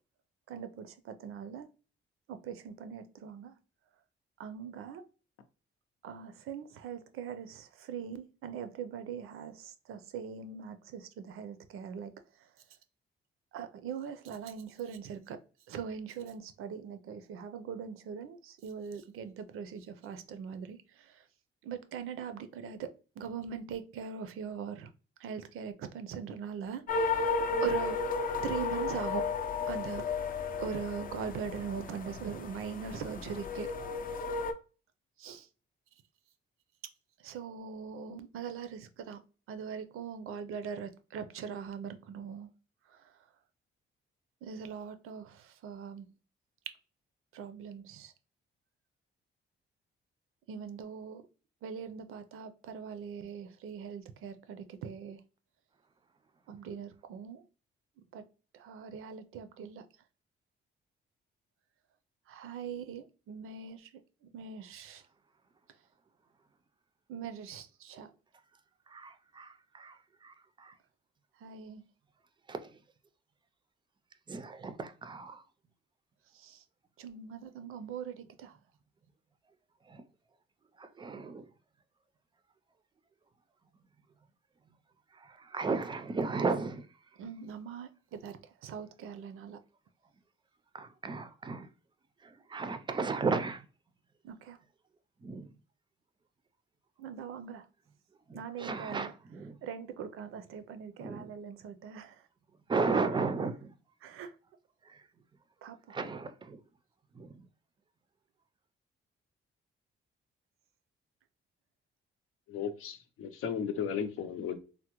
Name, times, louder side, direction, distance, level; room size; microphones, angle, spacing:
voice 1, 0.5-1.7 2.3-3.6 4.4-5.0 6.0-12.6 13.5-15.4 15.7-21.3 21.6-22.9 23.2-24.9 25.2-28.0 28.4-29.3 29.7-30.0 30.6-33.7 35.2-35.5 37.2-39.2 39.5-42.5 42.9-43.2 44.4-46.1 47.3-48.1 50.5-51.3 51.6-55.2 56.5-57.4 58.1-58.2 58.5-59.8 62.3-65.0 67.1-68.1 71.4-71.8 76.3-76.6 77.0-78.6 87.2-89.6 94.2-94.6 97.0-97.7 98.3-99.1 99.6-102.3 104.0-104.4 105.6-106.0, right 7 dB, 85° right, 0.5 m, -41 dB
Barn Noise, 26.9-34.5, left 4 dB, 40° left, 0.4 m, -33 dB
voice 2, 68.9-70.0 70.2-70.7 72.5-72.7 74.3-75.4 79.9-80.0 80.8-81.5 85.2-86.9 90.7-91.7 92.2-93.6 95.2-95.5 98.3-99.6 101.0-101.3 102.7-103.7 104.9-105.0 105.9-106.6 107.1-107.3, right 4 dB, 25° right, 0.4 m, -35 dB
voice 3, 112.5-114.6, left 7 dB, 85° left, 0.6 m, -35 dB
3.5 x 2.1 x 2.9 m
cardioid pair, 125°, 21 cm